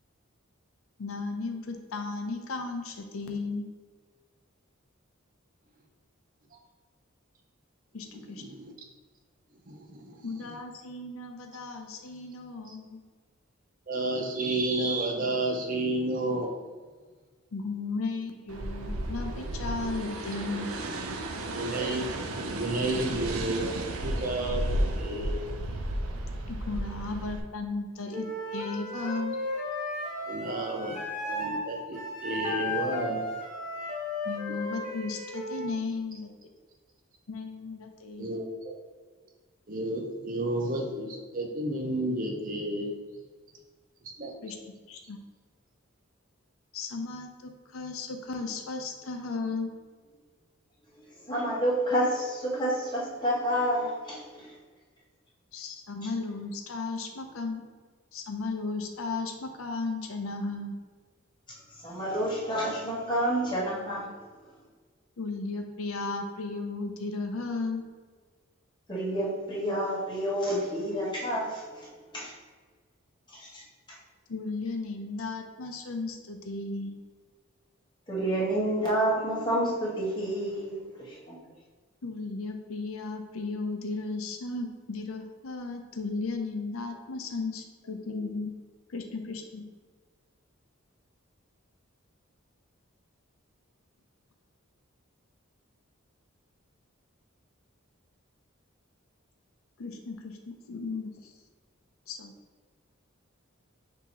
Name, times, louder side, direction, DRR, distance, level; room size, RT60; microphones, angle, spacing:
voice 1, 1.0-3.6 7.9-8.4 10.2-13.0 17.5-20.7 26.5-28.3 28.5-29.4 34.2-36.3 37.3-38.3 44.4-44.6 44.9-45.2 46.7-49.7 55.5-57.6 58.1-60.7 65.2-67.8 74.3-77.0 82.0-88.5 88.9-89.6 99.8-101.3 102.1-102.3, left 3 dB, 80° left, 4 dB, 0.5 m, -35 dB
voice 2, 8.1-8.7 9.7-10.2 12.7-12.8 13.9-16.6 21.5-25.4 30.3-33.2 38.2-38.7 39.7-43.0 44.2-44.3, right 1 dB, 40° right, 2 dB, 0.5 m, -31 dB
sound 1, 18.5-27.4, right 1 dB, 90° right, 0.5 m, -33 dB
Wind instrument woodwind instrument, 28.1-31.6 31.9-35.7, left 1 dB, 5° right, 1.0 m, -34 dB
voice 3, 51.3-54.5 61.8-64.1 68.9-72.3 73.4-73.6 78.1-81.4, right 1 dB, 20° left, -6 dB, 1.2 m, -29 dB
6.1 x 2.8 x 2.9 m, 1.4 s
head